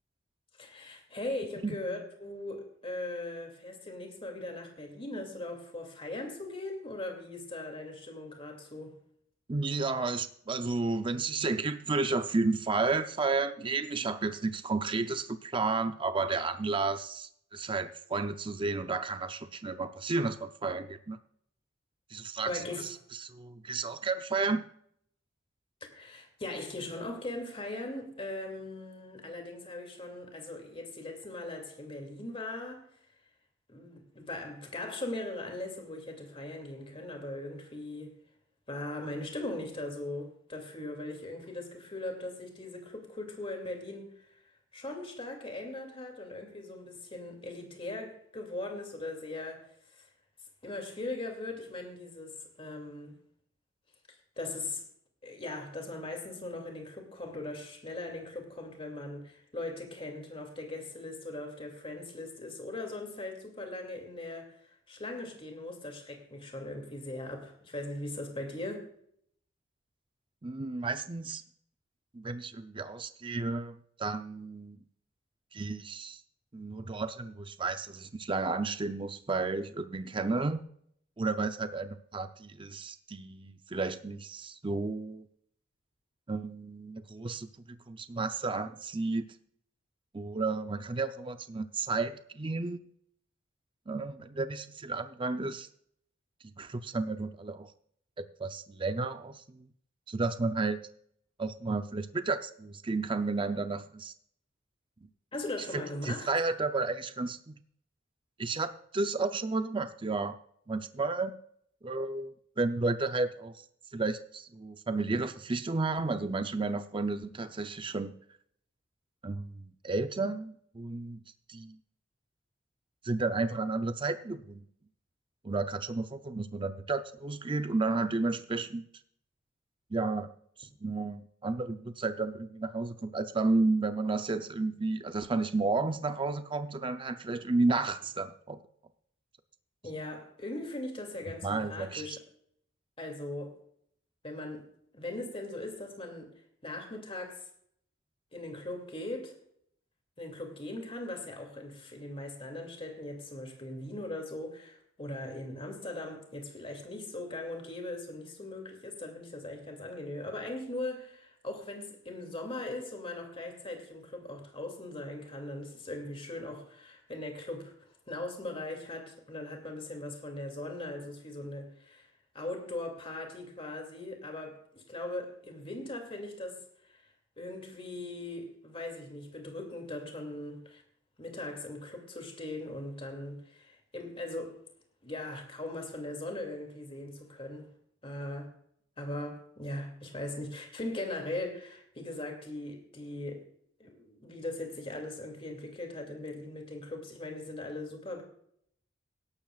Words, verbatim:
Hey, ich habe gehört, du äh, fährst demnächst mal wieder nach Berlin. Hast du da auch vor, feiern zu gehen? Oder wie ist da deine Stimmung gerade so? Ja, ich, also wenn es sich ergibt, würde ich auf jeden Fall feiern gehen. Ich habe jetzt nichts Konkretes geplant, aber der Anlass ist halt Freunde zu sehen und da kann das schon schnell mal passieren, dass man feiern geht, ne? Wieso Aber fragst du das? gehst, Bist du, gehst du auch gern feiern? ja, ich gehe schon auch gern feiern. Ähm, allerdings habe ich schon, also jetzt die letzten Male, als ich in Berlin war, war gab es schon mehrere Anlässe, wo ich hätte feiern gehen können, aber irgendwie war meine Stimmung nicht da so dafür, weil ich irgendwie das Gefühl habe, dass sich diese Clubkultur in Berlin schon stark geändert hat und irgendwie so ein bisschen elitär geworden ist oder sehr es immer schwieriger wird. Ich meine, dieses, ähm, dass es, ja, dass man meistens nur noch in den Club kommt oder schneller in den Club kommt, wenn man Leute kennt und auf der Gästeliste oder auf der Friends-List ist oder sonst halt super lange in der Schlange stehen muss, das schreckt mich schon irgendwie sehr ab. Ich weiß nicht, wie ist das bei dir? Hm, Meistens, wenn ich irgendwie ausgehe, dann gehe ich nur dorthin, wo ich weiß, dass ich nicht lange anstehen muss, weil ich irgendwen kenne. Oder weil es halt eine Party ist, die vielleicht nicht so ähm, eine große Publikumsmasse anzieht. Oder man kann ja auch immer zu einer Zeit gehen, ähm, in der nicht so viel Andrang ist. Die Clubs haben ja dort alle auch etwas länger offen, sodass man halt auch mal vielleicht mittags losgehen kann, wenn einem danach ist. Hast du das Ich schon mal finde die gemacht? Freiheit dabei eigentlich ganz gut. Ich habe das auch schon mal gemacht, ja. Manchmal, äh, wenn Leute halt auch vielleicht so familiäre Verpflichtungen haben, also manche meiner Freunde sind tatsächlich schon ähm, Eltern und die sind dann einfach an andere Zeiten gebunden. Oder kann schon mal vorkommen, dass man dann mittags losgeht und dann halt dementsprechend ja zu einer anderen Uhrzeit dann irgendwie nach Hause kommt, als wenn, wenn man das jetzt irgendwie, also dass man nicht morgens nach Hause kommt, sondern halt vielleicht irgendwie nachts dann nach Hause kommt. Ja, irgendwie finde ich das ja ganz Mal sympathisch. vielleicht. Also, wenn man, wenn es denn so ist, dass man nachmittags in den Club geht, in den Club gehen kann, was ja auch in, in den meisten anderen Städten, jetzt zum Beispiel in Wien oder so, oder in Amsterdam, jetzt vielleicht nicht so gang und gäbe ist und nicht so möglich ist, dann finde ich das eigentlich ganz angenehm. Aber eigentlich nur, auch wenn es im Sommer ist und man auch gleichzeitig im Club auch draußen sein kann, dann ist es irgendwie schön, auch wenn der Club einen Außenbereich hat und dann hat man ein bisschen was von der Sonne, also es ist wie so eine Outdoor-Party quasi. Aber ich glaube, im Winter fände ich das irgendwie, weiß ich nicht, bedrückend, dann schon mittags im Club zu stehen und dann, im, also ja, kaum was von der Sonne irgendwie sehen zu können. Äh, aber ja, ich weiß nicht. Ich finde generell, wie gesagt, die, die, wie das jetzt sich alles irgendwie entwickelt hat in Berlin mit den Clubs, ich meine, die sind alle super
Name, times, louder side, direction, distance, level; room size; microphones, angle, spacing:
voice 1, 0.6-8.9 22.4-22.9 25.9-32.8 33.7-38.1 38.7-44.1 44.7-49.7 50.0-50.1 50.6-53.1 54.4-54.8 55.2-64.5 64.9-68.9 105.3-106.3 139.8-142.2 143.0-143.6 144.2-144.7 144.9-146.3 146.6-147.5 148.3-149.4 150.2-167.7 168.1-172.1 172.3-176.6 176.9-177.0 177.4-180.8 181.2-184.6 185.0-187.7 188.0-188.5 189.0-193.5 193.8-198.2, left 2 dB, 30° left, 2.5 m, -40 dB
voice 2, 9.5-21.2 22.1-22.5 23.2-24.6 70.4-71.4 72.1-74.8 75.5-76.2 76.5-80.6 81.2-85.3 86.3-89.3 90.1-92.9 93.9-95.7 96.6-97.7 98.2-99.7 100.1-100.8 101.4-104.1 105.7-107.6 108.4-110.4 110.7-111.4 111.8-113.6 113.9-118.2 119.2-121.2 121.5-121.8 123.0-124.7 125.4-128.9 129.9-130.3 130.6-138.6 141.4-142.1, right 3 dB, 25° right, 0.6 m, -32 dB
17.0 x 12.0 x 2.4 m
head